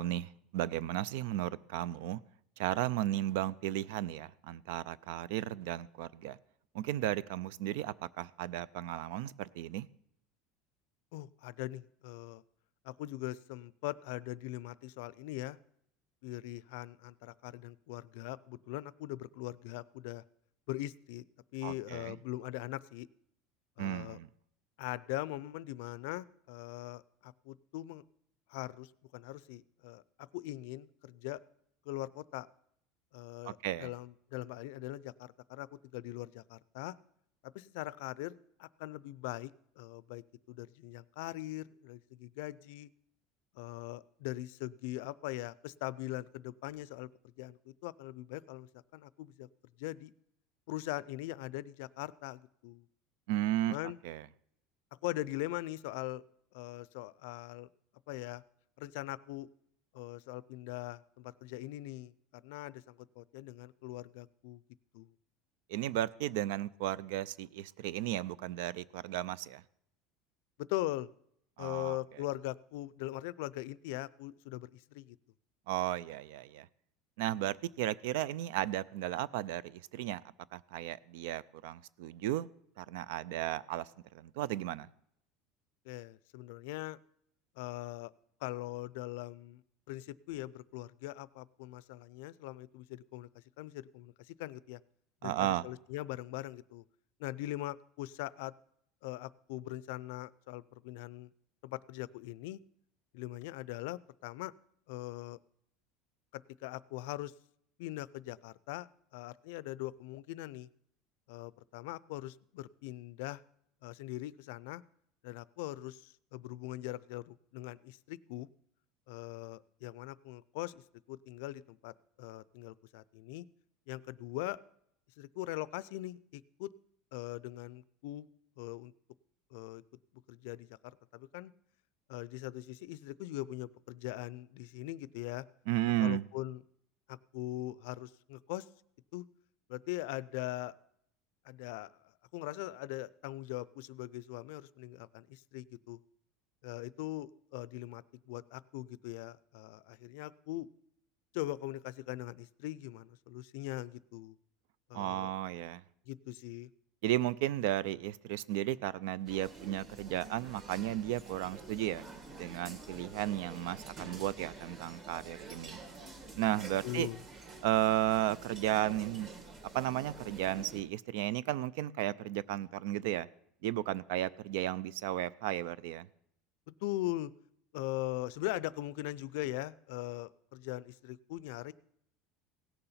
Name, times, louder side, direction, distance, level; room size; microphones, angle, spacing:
voice 1, 0.0-2.2 2.6-6.4 6.7-9.9 21.6-22.2 23.8-24.3 33.4-33.9 53.3-53.8 54.0-54.2 65.7-69.6 71.6-72.0 75.7-76.7 77.2-80.2 80.5-82.5 82.8-84.9 95.2-95.7 135.7-136.2 154.9-155.8 157.0-162.0 162.4-165.8 166.4-167.1 167.6-169.3 169.7-173.3 173.6-176.1, right 13 dB, 80° right, 0.4 m, -34 dB
voice 2, 11.1-12.4 12.8-15.6 16.2-20.2 20.7-21.2 21.5-23.1 23.8-24.2 24.8-28.0 28.5-31.4 31.9-32.5 33.1-35.7 35.9-37.0 37.4-40.2 40.5-42.9 43.5-47.1 47.4-49.5 49.8-50.1 50.7-52.8 53.7-54.0 55.0-56.2 56.5-57.7 58.1-58.4 58.8-59.5 59.9-64.6 64.9-65.1 70.6-71.1 71.6-75.2 85.9-87.0 87.6-88.1 88.4-89.6 89.9-94.8 95.2-96.8 97.2-98.5 99.0-101.3 101.6-102.6 103.1-104.5 104.9-105.4 106.3-107.3 107.8-108.9 109.1-110.7 111.3-113.4 113.8-114.8 115.2-118.5 119.1-120.8 121.1-121.9 122.2-123.4 123.9-124.6 125.2-126.7 127.1-128.3 128.6-128.9 129.5-129.8 130.3-131.5 132.1-135.4 136.0-136.6 137.1-138.7 139.1-139.2 139.7-140.7 141.4-146.0 146.6-150.7 151.3-154.3 154.9-155.3 156.1-156.7 166.8-167.2 176.7-177.3 177.7-181.7, left 17 dB, 75° left, 0.4 m, -41 dB
sound 1, 159.3-170.8, right 3 dB, 30° right, 1.8 m, -49 dB
17.0 x 6.9 x 5.7 m
cardioid pair, 170°, 0 cm